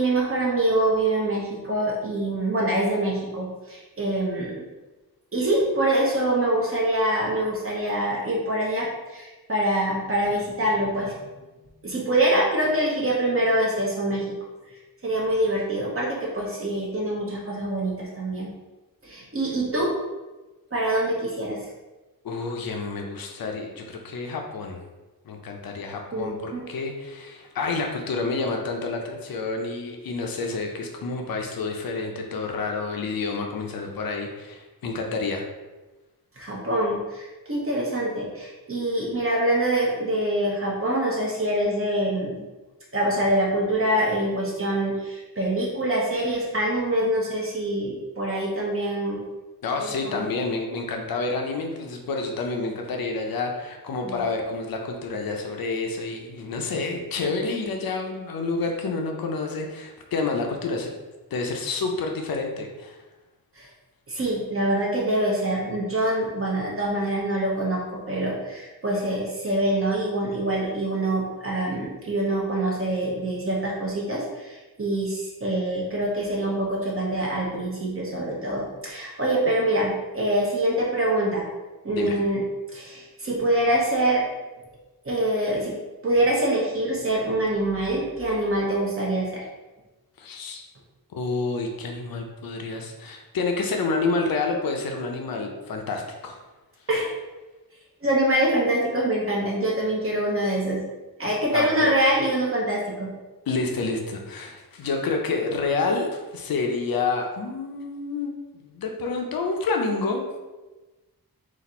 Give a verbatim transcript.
Mi mejor amigo vive en México y, bueno, es de México. Em, y sí, por eso me gustaría, me gustaría ir por allá para, para visitarlo, pues. Si pudiera, creo que elegiría primero es eso, México. Sería muy divertido. Aparte que pues sí, tiene muchas cosas bonitas también. ¿Y, y tú? ¿Para dónde quisieras? Uy, a mí me gustaría, yo creo que Japón, me encantaría Japón Ujú. porque, ay, la cultura me llama tanto la atención y, y no sé, sé que es como un país todo diferente, todo raro, el idioma comenzando por ahí, me encantaría. Japón, qué interesante. Y mira, hablando de, de Japón, no sé si eres de, o sea, de la cultura en cuestión, películas, series, animes, no sé si por ahí también No, tienes sí, como... también, me, me encanta ver anime, entonces por eso también me encantaría ir allá, como para ver cómo es la cultura allá sobre eso y, y no sé, chévere ir allá a un, a un lugar que uno no conoce, porque además la cultura es- debe ser súper diferente. Sí, la verdad que debe ser. Yo, bueno, de todas maneras no lo conozco, pero pues eh, se ve, ¿no? Y bueno, igual y uno, am, y uno conoce de, de ciertas cositas y eh, creo que sería un poco chocante al principio sobre todo. Oye, pero mira, eh, siguiente pregunta. Dime. Mm, si pudieras ser, eh, si pudieras elegir ser un animal, ¿qué animal te gustaría ser? Uy, ¿qué animal podrías? ¿Tiene que ser un animal real o puede ser un animal fantástico? Los animales fantásticos me encantan, yo también quiero uno de esos. Eh, ¿Qué tal uno Ok. real y uno fantástico? Listo, listo. Yo creo que real sería mm, de pronto un flamingo.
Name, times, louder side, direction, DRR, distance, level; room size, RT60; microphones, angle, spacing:
voice 1, 0.0-4.5 5.3-11.2 11.8-14.4 15.0-18.5 19.0-19.9 20.7-21.6 26.1-26.6 36.4-42.4 42.9-49.2 49.8-50.2 54.0-54.2 63.6-63.7 64.1-81.4 81.8-82.4 82.7-84.2 85.0-85.7 86.0-89.4 96.9-97.1 98.0-100.8 101.2-103.1, right 1 dB, 35° right, -4 dB, 0.8 m, -25 dB
voice 2, 22.2-24.8 25.2-35.5 49.6-60.9 61.3-63.0 81.9-82.2 90.2-90.6 91.1-96.4 101.5-101.9 103.5-108.3 108.6-110.2, left 3 dB, 65° left, 2 dB, 0.6 m, -29 dB
4.1 x 2.5 x 4.2 m, 1.1 s
wide cardioid pair, 170°, 37 cm